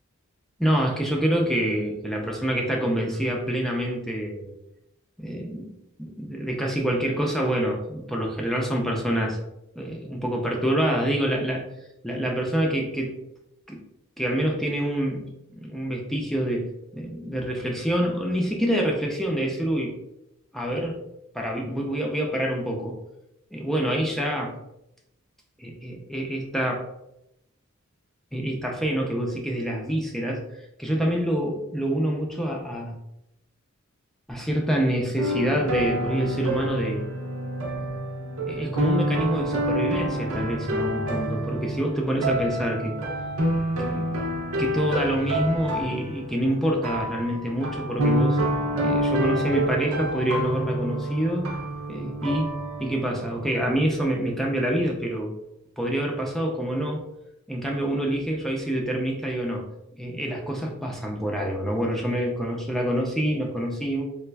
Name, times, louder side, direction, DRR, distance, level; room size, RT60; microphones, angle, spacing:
voice 1, 0.6-4.5 5.2-9.4 9.8-11.6 12.0-13.2 13.7-13.8 14.2-20.0 20.5-21.0 21.3-23.0 23.5-24.6 25.6-26.9 28.3-30.5 30.8-33.0 34.3-37.1 38.5-43.0 43.8-44.1 44.6-48.4 48.8-51.5 51.9-52.5 52.8-55.4 55.8-57.0 57.5-59.7 60.0-64.0, right 1 dB, ahead, -1 dB, 0.4 m, -26 dB
sound 1, 35.2-53.7, right 1 dB, 90° right, 0.7 m, -28 dB
4.1 x 2.4 x 2.2 m, 0.86 s
head